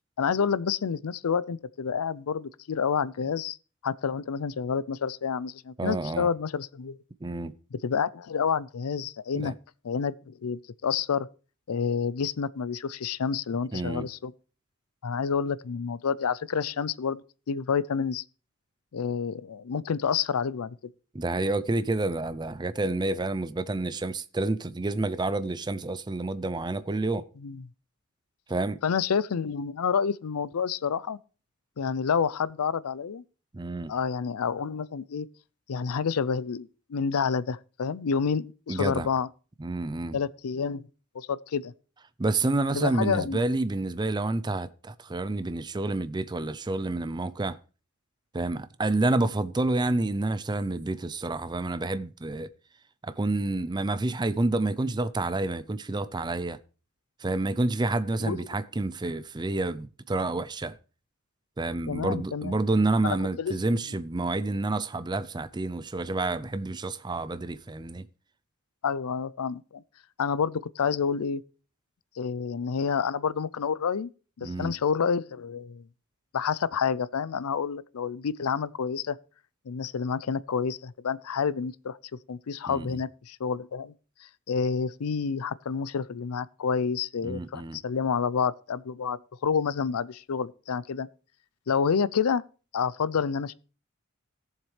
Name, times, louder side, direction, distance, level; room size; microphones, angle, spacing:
voice 1, 0.2-3.6 3.8-7.0 7.7-9.5 9.8-11.3 11.7-14.3 15.0-18.2 18.9-20.8 27.4-27.6 28.8-31.2 31.8-33.2 33.9-35.3 35.7-39.3 40.1-40.9 41.1-41.7 42.7-43.4 58.2-58.4 61.9-62.5 63.0-63.6 68.8-69.8 70.2-71.4 72.2-74.1 74.4-75.8 76.3-79.2 79.7-82.0 82.3-83.9 84.5-91.1 91.7-92.4 92.7-93.5, left 6 dB, 85° left, 0.5 m, -29 dB
voice 2, 5.8-6.3 7.2-7.5 9.3-9.5 13.7-14.1 21.1-27.2 28.5-28.8 33.5-33.9 38.7-39.1 39.6-40.2 42.2-47.6 48.3-52.5 53.0-56.6 57.2-60.7 61.6-68.0 74.4-74.7 82.7-83.0 87.2-87.8, right 2 dB, 20° right, 0.5 m, -29 dB
17.0 x 7.3 x 3.2 m
head